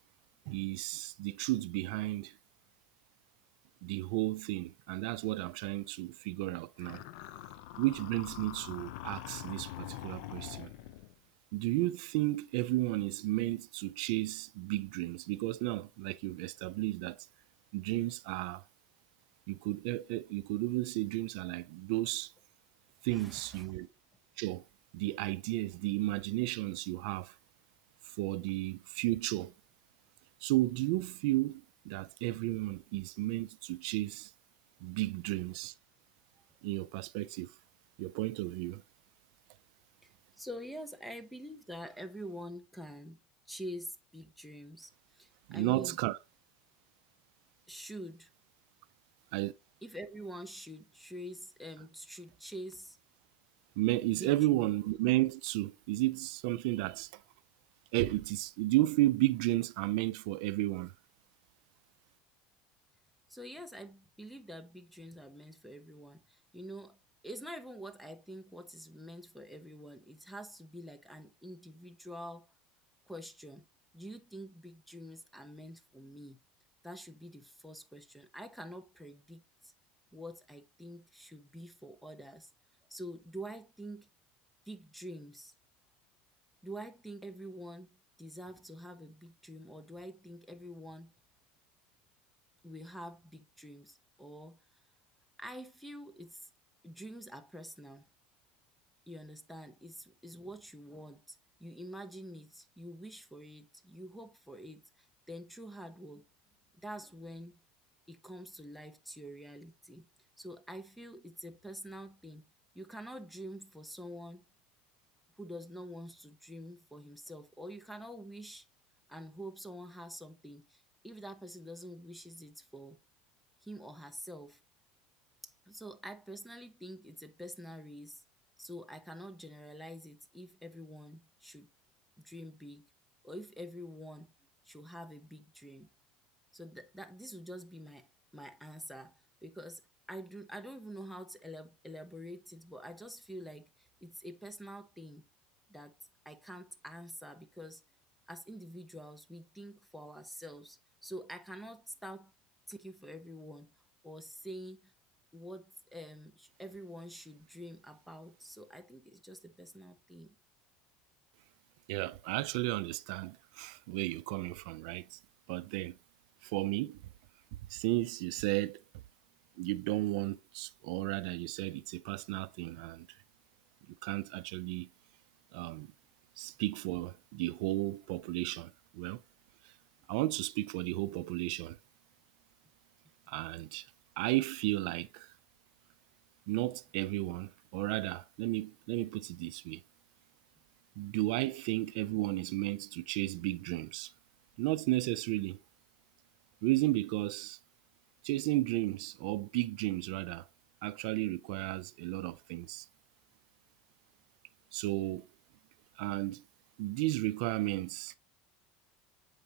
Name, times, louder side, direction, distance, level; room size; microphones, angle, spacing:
voice 1, 0.5-2.3 3.8-7.0 7.8-10.7 11.5-17.2 17.7-18.6 19.5-22.3 23.0-23.9 24.4-24.6 24.9-27.3 28.0-29.5 30.4-34.3 34.8-35.7 36.6-37.5 38.0-38.8 45.5-46.2 49.3-49.5 53.8-57.2 57.9-60.9 161.9-165.2 165.5-165.9 166.4-167.0 167.7-168.8 169.6-173.1 174.0-174.9 175.5-175.9 176.4-179.2 179.6-179.7 180.1-181.8 183.3-183.9 184.2-185.3 186.5-189.8 191.0-194.1 194.6-195.6 196.6-197.6 198.2-200.5 200.8-202.9 204.7-205.3 206.0-206.4 206.8-208.2, right 18 dB, 75° right, 0.4 m, -33 dB
sound 1, 6.8-11.1, left 14 dB, 75° left, 0.4 m, -44 dB
voice 2, 23.1-23.7 40.0-43.2 43.5-46.0 47.7-48.3 49.8-53.0 54.1-54.7 63.3-67.0 67.2-72.5 73.1-73.6 73.9-76.4 76.8-79.7 80.1-82.5 82.9-84.1 84.7-85.5 86.6-91.1 92.6-94.6 95.4-96.5 96.8-98.1 99.1-106.3 106.8-107.6 108.1-110.1 110.4-112.4 112.7-114.4 115.4-118.7 119.1-123.0 123.6-124.6 125.4-128.2 128.6-131.7 132.2-132.9 133.2-134.3 134.6-135.9 136.5-138.1 138.3-139.8 140.1-145.2 145.7-146.0 146.2-147.8 148.3-152.3 152.7-153.7 154.0-154.9 155.3-160.3, equal, ahead, 0.8 m, -47 dB
7.9 x 4.8 x 2.8 m
supercardioid pair, 135°, 4 cm